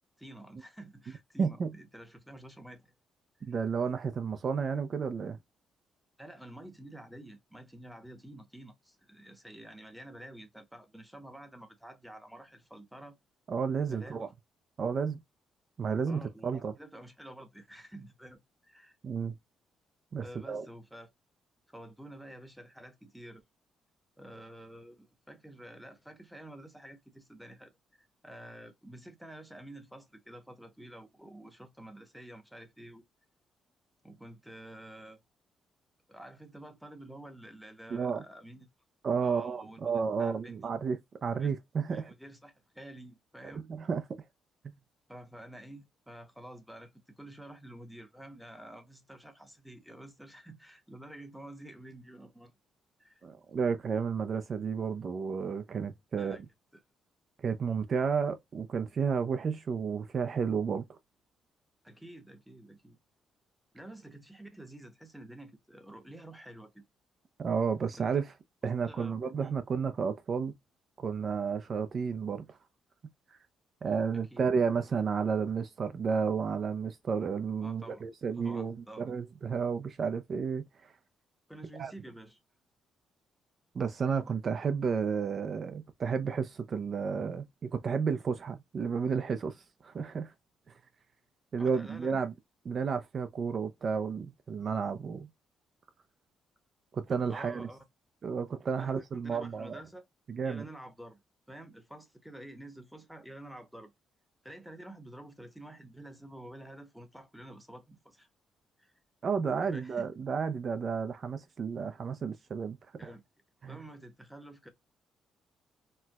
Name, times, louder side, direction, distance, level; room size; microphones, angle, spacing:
voice 1, 0.2-2.9 6.2-13.2 13.9-14.3 16.1-19.0 20.2-21.1 21.7-23.4 24.2-33.0 34.0-35.2 36.1-38.7 39.2-39.8 40.2-40.7 41.4-41.5 41.9-43.7 45.1-52.5 53.0-53.2 56.2-56.4 61.8-63.0 63.7-66.8 67.9-68.1 68.8-69.5 74.1-74.5 77.6-78.0 78.3-79.1 81.5-82.4 91.5-92.3 97.3-97.8 98.8-100.0 100.4-101.2 101.5-103.9 104.4-108.3 108.8-108.9 109.6-110.1 113.0-113.2 113.7-114.7, right 1 dB, ahead, 0.8 m, -49 dB
voice 2, 1.4-1.7 3.4-5.4 13.5-14.3 14.8-15.2 15.8-16.7 19.0-19.3 20.1-20.7 37.9-38.2 39.0-42.1 43.7-44.0 53.2-56.4 57.4-61.0 67.4-68.3 68.6-70.5 71.0-72.6 73.3-73.4 73.8-80.9 81.8-81.9 83.7-90.3 91.5-92.3 92.7-95.3 96.9-97.7 98.2-99.8 100.3-100.6 109.2-112.8 113.0-113.1 113.6-113.8, right 6 dB, 50° right, 0.5 m, -32 dB
4.3 x 2.1 x 2.2 m
cardioid pair, 90°, 0 cm